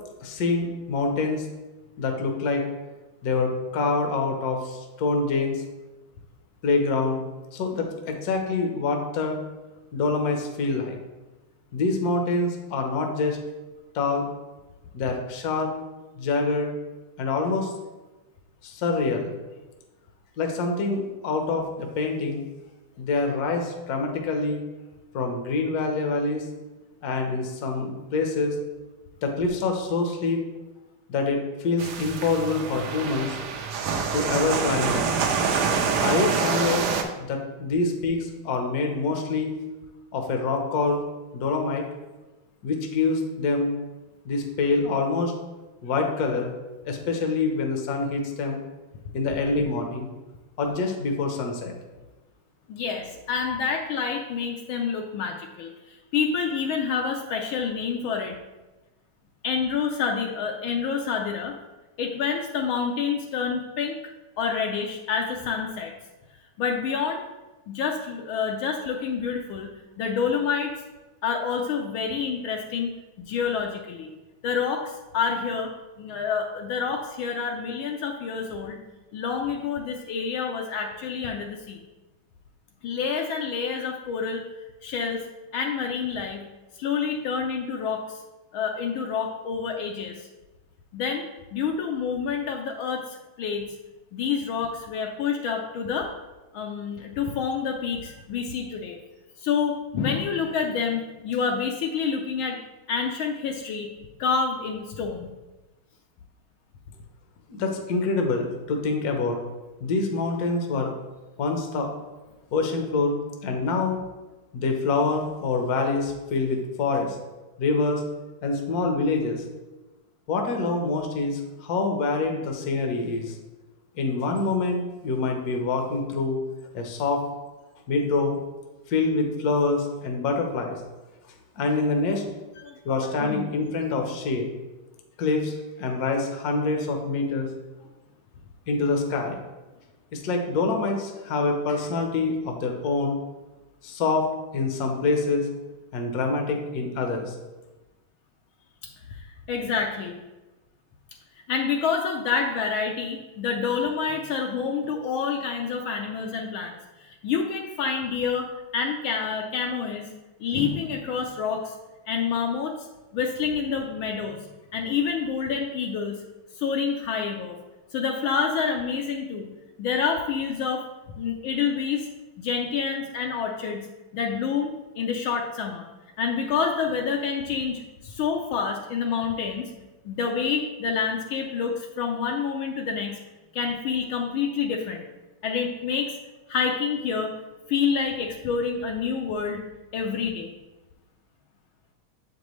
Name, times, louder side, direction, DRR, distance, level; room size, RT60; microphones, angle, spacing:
voice 1, 0.2-1.5 2.0-2.6 3.2-5.6 6.6-7.2 7.5-9.4 9.9-11.0 11.7-13.4 13.9-14.3 14.9-15.8 16.2-16.7 17.2-17.7 18.6-19.4 20.4-22.4 23.0-24.6 25.1-26.5 27.0-28.6 29.2-30.4 31.1-33.4 34.1-35.2 36.0-39.6 40.1-41.0 41.3-41.9 42.6-43.7 44.2-45.3 45.8-46.5 46.8-48.6 49.1-50.1 50.6-51.7 107.5-109.4 109.8-110.9 111.4-111.9 112.5-114.0 114.5-117.2 117.6-118.0 118.4-119.4 120.3-123.3 124.0-126.4 126.7-127.2 127.9-128.4 128.9-130.8 131.6-132.2 132.8-134.5 135.2-137.5 138.7-139.4 140.1-143.2 143.8-145.5 145.9-147.3, left 3 dB, 60° left, 3 dB, 1.1 m, -26 dB
sound 1, 31.8-37.0, right 5 dB, 75° right, 1.0 m, -26 dB
voice 2, 52.7-58.4 59.4-61.5 62.0-64.0 64.4-65.9 66.6-67.2 67.7-69.7 70.0-70.7 71.2-72.9 73.2-74.1 74.4-78.8 79.1-81.8 82.8-84.4 84.8-85.2 85.5-86.4 86.8-88.2 88.5-90.3 90.9-91.3 91.5-93.0 93.4-93.6 94.1-96.1 96.5-99.0 99.4-102.6 102.9-103.9 104.2-105.3 132.6-133.5 149.2-150.2 151.5-160.1 160.4-161.7 162.1-162.7 163.1-164.4 164.7-166.2 166.6-167.6 167.9-169.5 169.8-170.8 171.2-172.0 172.4-173.8 174.1-175.9 176.2-179.7 180.0-183.2 183.5-185.1 185.4-186.2 186.5-187.3 187.7-189.6 189.9-190.5, left 6 dB, 75° left, 2 dB, 1.3 m, -28 dB
7.5 x 5.2 x 3.1 m, 1.1 s
omnidirectional pair, 2.4 m